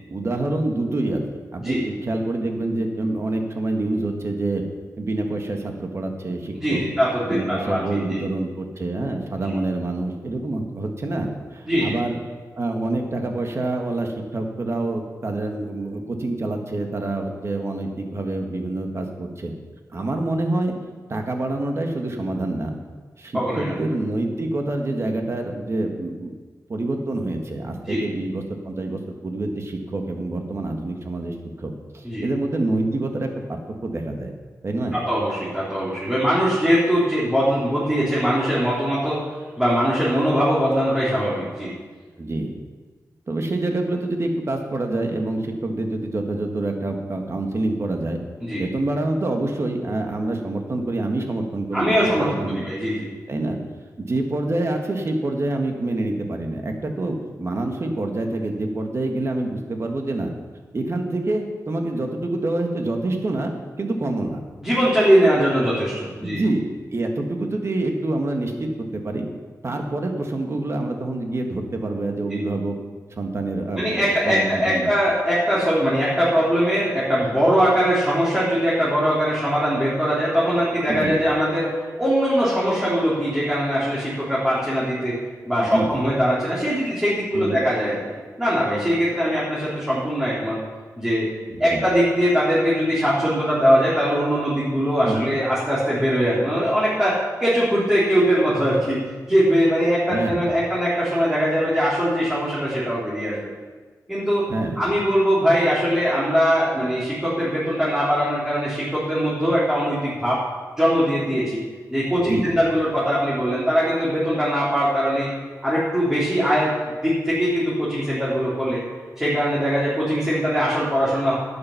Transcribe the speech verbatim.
উদাহরণ দুটোই আছে। আপনি খেয়াল করে দেখবেন যে অনেক সময় নিউজ হচ্ছে যে বিনা পয়সায় ছাত্র পড়াচ্ছে, শিক্ষক বিতরণ করছে, হ্যাঁ, সাদা মনের মানুষ, এরকম হচ্ছে না? আবার অনেক টাকা পয়সাওয়ালা শিক্ষকরাও তাদের কোচিং চালাচ্ছে, তারা হচ্ছে অনৈতিকভাবে বিভিন্ন কাজ করছে। আমার মনে হয় টাকা বাড়ানোটাই শুধু সমাধান না, শিক্ষকদের নৈতিকতার যে জায়গাটার যে পরিবর্তন হয়েছে আজ থেকে বিশ বছর পঞ্চাশ বছর পূর্বের যে শিক্ষক এবং বর্তমান আধুনিক সমাজের শিক্ষক, এদের মধ্যে নৈতিকতার একটা পার্থক্য দেখা যায়, তাই নয়? তা তো অবশ্যই, তা তো অবশ্যই। মানুষ যেহেতু বদলিয়েছে, মানুষের মতামত বা মানুষের মনোভাবও বদলানোটাই স্বাভাবিক। জি জি তবে সেই জায়গাগুলোতে যদি একটু কাজ করা যায় এবং শিক্ষকদের যদি যথাযথ একটা কাউন্সিলিং করা যায়, বেতন বাড়ানো তো অবশ্যই আমরা সমর্থন করি, আমি সমর্থন করি, তাই না? যে পর্যায়ে আছে সেই পর্যায়ে আমি মেনে নিতে পারি না। একটা তো মানানসই পর্যায়ে থাকে, যে পর্যায়ে গেলে আমি বুঝতে পারবো যে না, এখান থেকে তোমাকে যতটুকু দেওয়া হচ্ছে যথেষ্ট না, কিন্তু কমও না, জীবন চালিয়ে নেওয়ার জন্য যথেষ্ট। জি, এতটুকু যদি একটু আমরা নিশ্চিত করতে পারি, তারপরে প্রসঙ্গগুলো আমরা তখন গিয়ে ধরতে পারবো যে অভিভাবক সন্তানের মানে একটা প্রবলেমের একটা বড় আকারের সমস্যার যদি একটা বড় আকারের সমাধান বের করা যায়, তখন আর কি দেখা যায় যে আমাদের অন্যান্য সমস্যাগুলো কি, যে কারণে আসলে শিক্ষকরা পারছে না দিতে বা সক্ষম হয়ে দাঁড়াচ্ছে না, সেই দিক সেই দিকগুলো দেখা যায়। না না ভাই, সেই ক্ষেত্রে আমি আপনার সাথে সম্পূর্ণ একমত যে একটা দিক দিয়ে তাদেরকে যদি স্বাচ্ছন্দ্যতা দেওয়া যায়, তাহলে অন্যান্য দিকগুলো আসলে আস্তে আস্তে বের হয়ে আসবে। অনেকটা কেঁচো খুঁড়তে কেউটের মতো আর কি, মানে একটা একটা না একটা সময় দেখা যাবে যে আসল যে সমস্যাটা সেটাও বেরিয়ে আসবে। কিন্তু আমি বলবো ভাই, আসলে আমরা মানে শিক্ষকদের বেতনটা না বাড়ানোর কারণে শিক্ষকদের মধ্যেও একটা অনৈতিক ভাব জন্ম দিয়ে দিয়েছি। যে কোচিং সেন্টারগুলোর কথা আপনি বললেন, তারা কিন্তু বেতনটা না পাওয়ার কারণে আর একটু বেশি আয়ের দিক থেকেই কিন্তু কোচিং সেন্টারগুলো খোলে। সেই কারণে দেখা যায় কোচিং সেন্টারে আসল পড়াশোনা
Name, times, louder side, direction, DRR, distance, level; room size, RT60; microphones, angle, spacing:
voice 1, 0.1-1.2 1.5-4.6 5.0-6.8 7.2-12.2 12.5-19.5 19.9-20.7 21.1-22.8 23.2-26.3 26.7-34.3 34.6-35.0 42.2-42.6 43.3-48.2 48.5-51.9 52.2-52.7 53.3-53.6 54.1-60.3 60.7-63.5 63.8-64.4 66.2-69.3 69.6-72.7 73.1-74.9 80.9-81.2 85.6-86.0 87.3-87.6 91.5-91.8 95.0-95.3 100.1-100.4 104.5-104.8 112.2-112.6, right 2 dB, 45° right, 3 dB, 1.7 m, -26 dB
voice 2, 6.6-8.2 9.4-9.5 11.7-12.0 23.3-23.7 27.9-28.0 32.0-32.3 34.9-39.2 39.6-41.7 48.4-48.6 51.7-53.1 64.6-66.4 73.8-81.7 82.0-85.2 85.4-88.0 88.4-90.5 91.0-91.3 91.6-99.0 99.3-103.5 104.1-104.4 104.8-110.4 110.8-111.6 111.9-115.3 115.6-116.7 117.0-118.8 119.2-121.3, equal, 10° right, -9 dB, 3.4 m, -21 dB
12.0 x 8.8 x 5.7 m, 1.4 s
wide cardioid pair, 100°, 6 cm